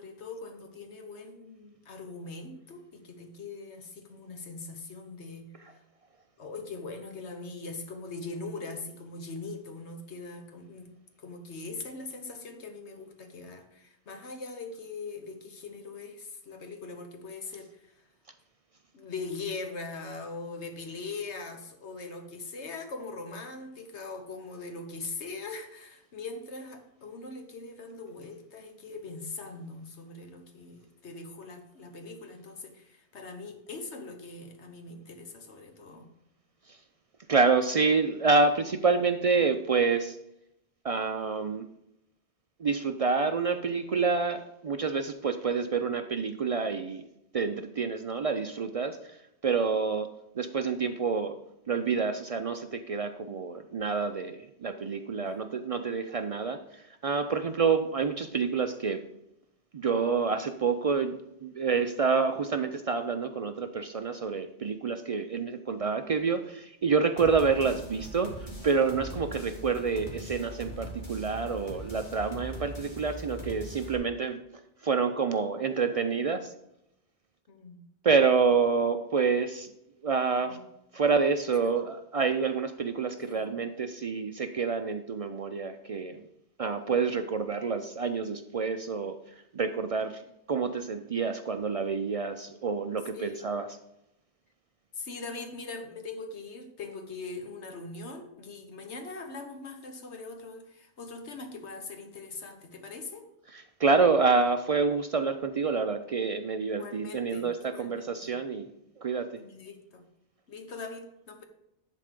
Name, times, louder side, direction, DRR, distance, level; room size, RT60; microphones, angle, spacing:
voice 1, 0.0-5.5 6.4-18.0 18.9-36.1 55.2-55.4 77.5-77.8 80.2-80.6 81.6-81.8 83.2-83.5 93.1-93.5 94.9-103.3 106.8-108.3 109.4-110.1 110.5-111.4, left 3 dB, 80° left, 5 dB, 1.4 m, -41 dB
voice 2, 37.3-40.2 40.8-41.7 42.6-47.1 47.3-49.2 49.4-50.1 50.4-51.4 51.7-59.0 59.7-61.2 61.4-74.4 74.8-76.5 78.0-79.7 80.0-80.6 80.9-86.2 86.6-89.1 89.5-90.2 90.5-93.8 103.5-108.7 109.0-109.3, right 5 dB, 60° right, 8 dB, 0.3 m, -28 dB
sound 1, 67.2-74.0, equal, 45° left, 1.9 m, -41 dB
11.0 x 4.2 x 5.1 m, 0.83 s
omnidirectional pair, 1.1 m